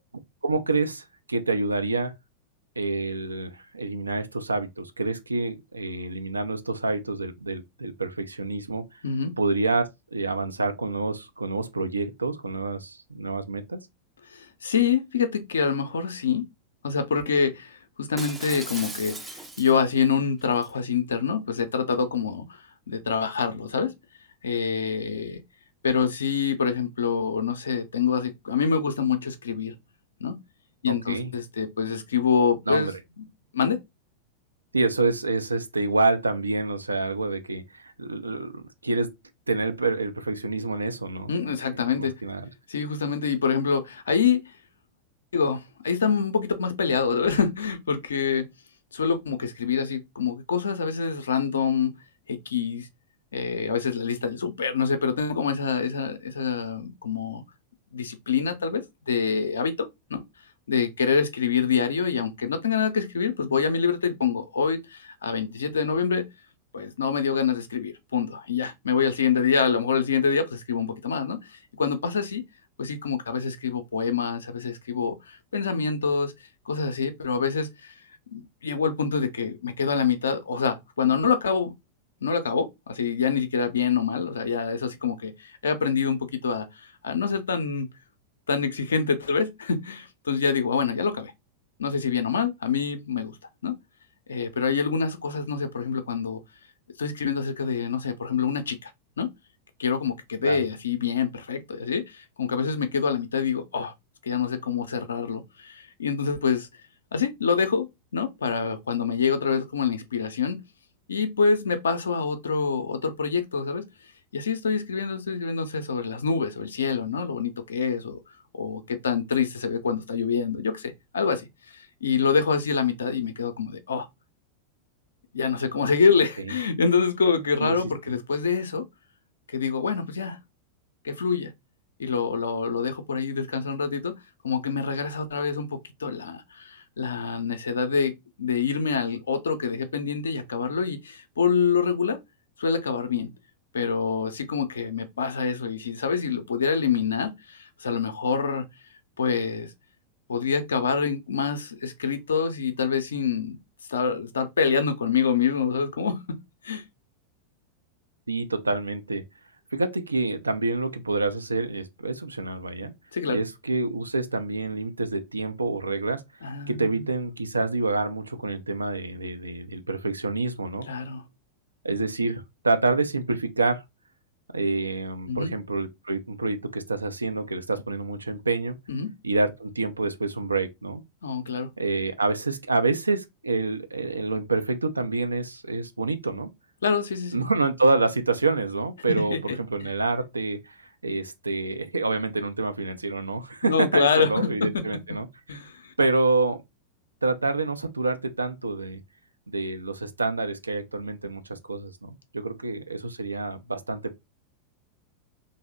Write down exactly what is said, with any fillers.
¿Cómo crees que te ayudaría el eliminar estos hábitos? ¿Crees que, eh, eliminando estos hábitos del del del perfeccionismo Ujú. podrías, eh, avanzar con nuevos con nuevos proyectos, con nuevas nuevas metas? Sí, fíjate que a lo mejor sí. O sea, porque justamente como que yo así en un trabajo así interno, pues he tratado como de trabajarlo, ¿sabes? Eh, pero sí, por ejemplo, no sé, tengo así a mí me gusta mucho escribir, ¿no? Y entonces, Okey. este, pues escribo, No, pues hombre. ¿Mande? Sí, eso es es, este, igual también, o sea, algo de que l l quieres tener per el perfeccionismo en eso, ¿no? Mm, Más exactamente. que nada. Sí, justamente, y por ejemplo, ahí digo, ahí está un poquito más peleado, ¿sabes? Porque suelo como que escribir así como que cosas a veces random, equis, eh, a veces la lista del súper, no sé, pero tengo como esa esa esa como disciplina, tal vez, de hábito, ¿no? De querer escribir diario y aunque no tenga nada que escribir, pues voy a mi libreta y pongo hoy, a veintisiete de noviembre, pues no me dio ganas de escribir, punto, y ya, me voy al siguiente día, a lo mejor el siguiente día, pues escribo un poquito más, ¿no? Y cuando pasa así, pues sí, como que a veces escribo poemas, a veces escribo pensamientos, cosas así, pero a veces llego al punto de que me quedo a la mitad, o sea, cuando no lo acabo, no lo acabo, así ya ni siquiera bien o mal, o sea, ya es así como que he aprendido un poquito a a no ser tan tan exigente, tal vez. Entonces ya digo: "Ah, bueno, ya lo acabé". No sé si bien o mal, a mí me gusta, ¿no? Eh, pero hay algunas cosas, no sé, por ejemplo, cuando estoy escribiendo acerca de, no sé, por ejemplo, una chica, ¿no? Que quiero como que quede Claro. así bien, perfecto y así, como que a veces me quedo a la mitad y digo: "Oh, es que ya no sé cómo cerrarlo". Y entonces, pues, así, lo dejo, ¿no? Para cuando me llegue otra vez como la inspiración y, pues, me paso a otro otro proyecto, ¿sabes? Y así estoy escribiendo, estoy escribiendo, no sé, sobre las nubes, o el cielo, ¿no? Lo bonito que es, o o qué tan triste se ve cuando está lloviendo, yo qué sé, algo así. Y lo dejo así a la mitad y me quedo como de: "Oh" "ya no sé cómo seguirle". Okey. Entonces, como que Sí, raro, sí, porque sí. después de eso, que digo: "Bueno, pues ya, que fluya", y lo lo lo dejo por ahí descansar un ratito, como que me regresa otra vez un poquito la la necedad de de irme al otro que dejé pendiente y acabarlo, y por lo regular suele acabar bien, pero sí como que me pasa eso, y si, ¿sabes? Si lo pudiera eliminar, pues, a lo mejor, pues, podría acabar en más escritos y tal vez sin estar estar peleando conmigo mismo, ¿sabes cómo? Sí, totalmente. Fíjate que también lo que podrás hacer es es opcional, vaya, Sí, claro. es que uses también límites de tiempo o reglas que te Ah. eviten quizás divagar mucho con el tema de de de del perfeccionismo, ¿no? Claro. Es decir, tratar de simplificar, em, por Ujú. ejemplo, el proye un proyecto que estás haciendo, que le estás poniendo mucho empeño, Ujú. y darte un tiempo después, un break, ¿no? Oh, claro. Eh, a veces a veces el el lo imperfecto también es es bonito, ¿no? Claro, sí, sí, No, sí. no en todas las situaciones, ¿no? Pero, por ejemplo, en el arte, este, obviamente en un tema financiero no, No, eso claro. no, evidentemente no. Pero tratar de no saturarte tanto de de los estándares que hay actualmente en muchas cosas, ¿no? Yo creo que eso sería bastante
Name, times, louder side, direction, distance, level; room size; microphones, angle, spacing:
voice 1, 0.4-2.1 2.8-8.8 9.4-13.8 30.8-31.3 32.7-32.9 34.7-39.1 39.5-41.5 41.8-42.5 100.4-100.6 127.6-127.8 158.3-159.2 159.7-162.9 163.3-166.2 166.7-170.9 171.8-173.8 174.5-178.7 179.2-181.0 181.8-186.5 187.3-190.7 191.0-195.3 196.0-196.6 197.2-199.0 199.5-204.1, right 3 dB, 80° right, 0.4 m, -27 dB
voice 2, 9.0-9.4 14.3-16.5 16.8-22.5 22.9-23.9 24.4-25.4 25.8-29.8 30.2-30.4 30.8-32.9 33.2-33.3 33.5-33.8 41.3-42.2 42.7-44.5 45.3-48.5 48.9-51.9 52.3-52.9 53.3-57.4 57.9-60.2 60.7-66.3 66.7-72.4 72.8-76.3 76.7-77.9 78.3-81.7 82.2-87.9 88.5-91.3 91.8-93.4 93.6-93.8 94.3-96.4 97.0-98.9 99.2-99.3 99.8-103.9 104.2-106.7 107.1-110.6 111.1-113.9 114.3-118.2 118.5-121.5 121.7-124.1 125.3-128.9 129.5-130.4 131.0-131.5 132.0-134.1 134.4-142.2 142.6-143.3 143.7-148.7 149.2-149.7 150.3-153.6 153.9-156.4 156.6-156.8 163.1-163.4 166.4-167.1 170.8-171.2 175.3-175.5 178.9-179.1 181.2-181.7 186.8-187.4 189.1-189.9 193.6-195.0 195.5-195.9, left 6 dB, 70° left, 0.5 m, -26 dB
Shatter, 18.2-20.0 20.4-20.7, right 2 dB, 10° right, 0.4 m, -38 dB
2.7 x 2.0 x 3.4 m
figure-of-eight pair, 90°, 0 cm